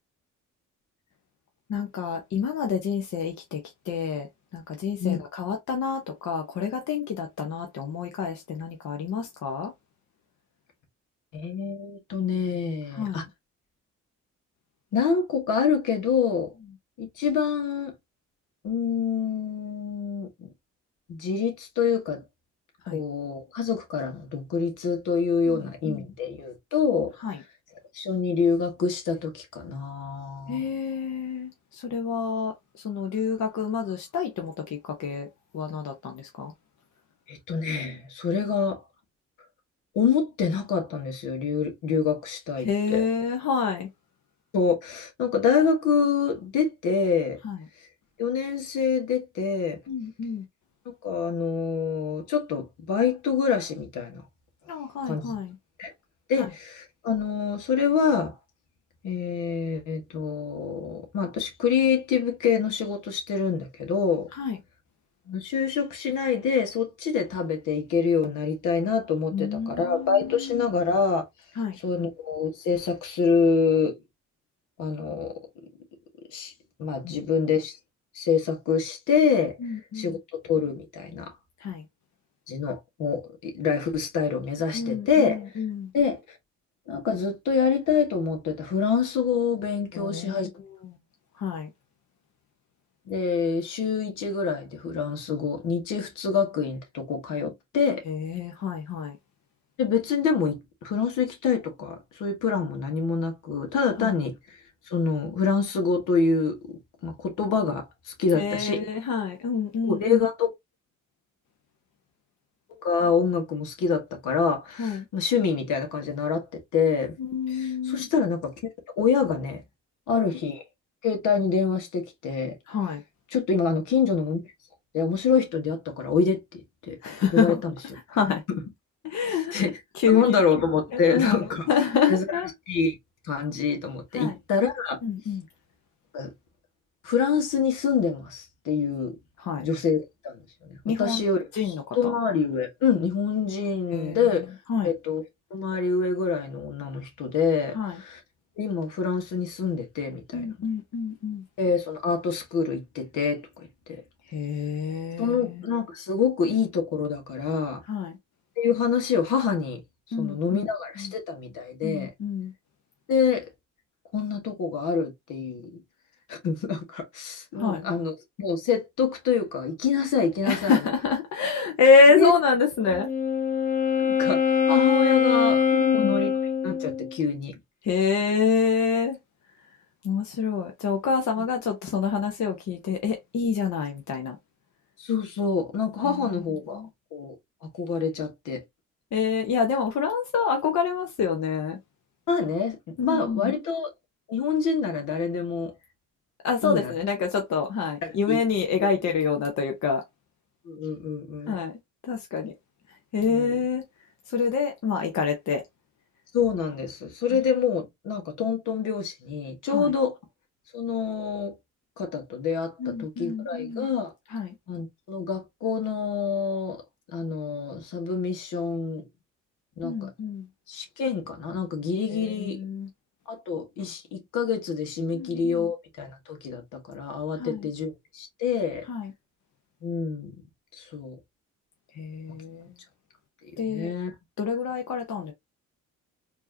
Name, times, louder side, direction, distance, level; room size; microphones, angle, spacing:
voice 1, 1.7-3.6 3.8-4.3 4.5-9.7 12.9-13.3 22.8-23.0 25.5-26.0 27.2-27.4 30.5-32.5 32.8-35.3 35.5-36.5 42.6-43.9 47.4-47.6 49.9-50.4 54.7-55.5 56.4-56.5 64.3-64.6 69.3-70.7 71.6-71.8 77.0-77.2 79.6-80.2 81.6-81.8 84.7-85.9 89.9-90.4 91.4-91.7 98.1-99.2 104.0-104.1 108.3-110.2 114.8-115.1 117.2-118.1 122.7-123.0 127.0-127.6 128.1-128.4 129.0-129.7 130.0-130.4 130.9-132.5 134.1-134.4 135.0-135.5 139.4-139.7 140.8-141.2 141.5-142.1 143.9-144.3 144.7-144.9 147.7-148.0 150.3-151.4 154.3-155.6 157.9-158.2 160.1-160.7 161.0-161.1 161.8-162.5 167.5-167.9 170.4-173.1 175.7-176.2 177.8-179.2 180.0-184.4 186.0-186.2 186.7-186.9 189.1-191.8 193.0-193.5 196.4-200.0 201.5-201.7 202.1-202.5 203.1-203.8 204.3-205.6 209.7-209.9 212.8-213.9 214.3-214.5 219.8-220.5 222.1-222.9 225.1-225.7 227.4-227.7 228.9-229.1 231.9-232.7 233.6-233.9 234.4-235.3, left 6 dB, 65° left, 1.1 m, -27 dB
voice 2, 11.3-13.2 14.9-16.5 17.0-17.9 18.6-20.5 21.1-22.2 22.9-27.1 27.9-30.6 37.3-38.8 39.9-43.0 44.5-47.4 48.2-49.8 51.0-54.2 55.1-55.3 55.8-55.9 56.3-58.3 59.0-64.3 65.3-71.3 71.8-74.0 74.8-75.3 76.3-76.5 76.8-77.8 78.1-79.6 79.9-80.2 80.4-81.3 82.5-85.5 85.9-86.4 86.9-90.5 93.1-98.0 99.8-104.6 104.9-106.6 107.0-108.8 109.8-110.5 112.7-117.1 117.5-118.5 119.0-119.6 120.1-120.6 121.0-122.6 123.3-124.4 124.9-126.6 126.9-127.0 127.3-127.7 128.5-128.6 129.3-129.7 130.1-131.7 132.1-132.2 132.7-132.9 133.2-135.0 136.1-136.3 137.0-139.2 139.6-144.5 144.8-145.2 145.5-148.2 148.6-150.4 151.6-154.0 155.2-157.8 158.6-159.8 160.2-162.1 163.1-163.5 164.1-165.8 166.3-170.9 172.1-172.3 174.0-175.6 175.9-176.3 176.6-177.5 185.0-186.8 187.1-187.3 187.8-188.6 192.3-193.9 194.3-195.7 196.6-196.9 198.0-198.4 198.8-198.9 200.6-201.5 203.3-203.6 206.3-210.2 210.7-211.5 212.0-214.1 214.7-216.8 217.1-219.0 219.8-220.1 220.7-222.6 223.3-228.8 229.8-230.4 230.7-231.1 233.6-234.1, left 6 dB, 85° left, 1.6 m, -26 dB
Wind instrument woodwind instrument, 172.8-177.2, left 7 dB, 25° left, 1.2 m, -23 dB
4.5 x 2.9 x 2.8 m
cardioid pair, 90°, 30 cm